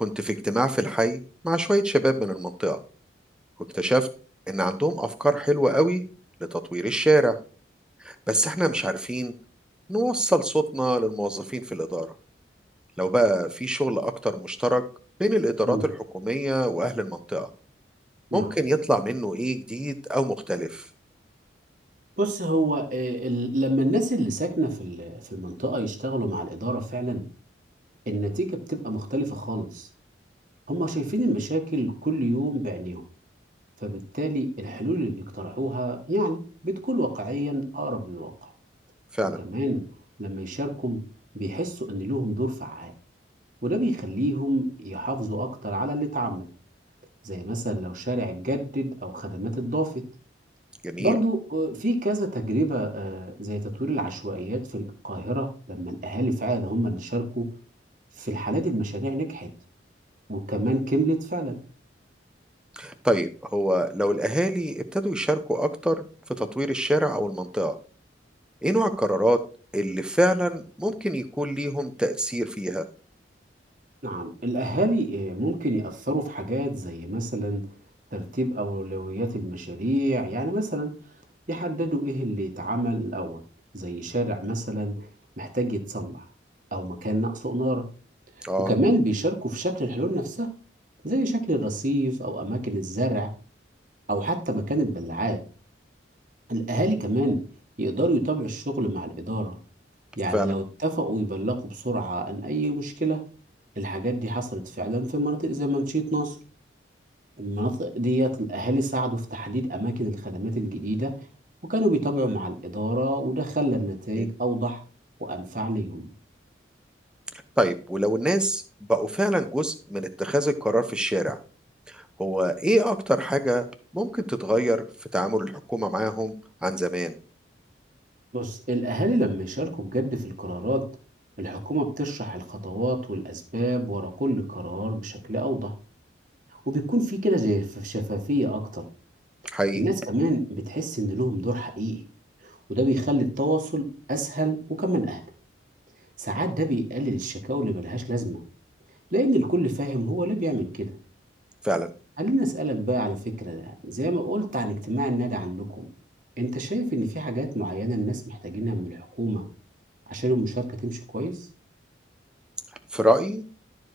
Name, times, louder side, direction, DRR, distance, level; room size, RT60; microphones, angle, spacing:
voice 1, 0.0-2.8 3.7-4.1 4.5-6.0 6.5-7.4 8.0-9.3 9.9-12.1 13.0-14.8 15.2-17.5 18.3-20.9 39.1-39.4 50.8-51.1 62.8-66.0 66.4-67.8 68.6-69.4 69.7-72.8 88.4-88.7 100.3-100.6 114.2-114.3 117.6-118.6 118.9-121.4 121.9-123.7 123.9-124.8 125.1-126.3 126.6-127.2 139.5-139.8 151.6-151.9 162.9-163.4, right 1 dB, 5° right, 8 dB, 0.9 m, -25 dB
voice 2, 22.2-27.2 28.1-29.9 30.7-33.0 33.8-38.5 39.4-39.8 40.2-41.0 41.3-42.9 43.6-46.5 47.2-50.0 51.0-57.5 58.2-59.5 60.3-61.6 74.0-77.7 78.1-80.9 81.5-83.4 83.7-85.1 85.4-86.2 86.7-87.9 88.7-90.5 91.0-93.3 94.1-95.4 96.5-97.4 97.8-99.6 100.2-103.2 103.8-106.4 107.4-111.1 111.7-114.8 115.2-116.1 128.3-130.8 131.4-135.7 136.5-138.8 139.7-142.0 142.4-145.2 146.2-148.4 149.1-150.9 152.2-155.9 156.4-159.4 160.1-161.5, right 1 dB, 45° right, 4 dB, 1.8 m, -27 dB
13.5 x 4.9 x 4.7 m, 0.38 s
head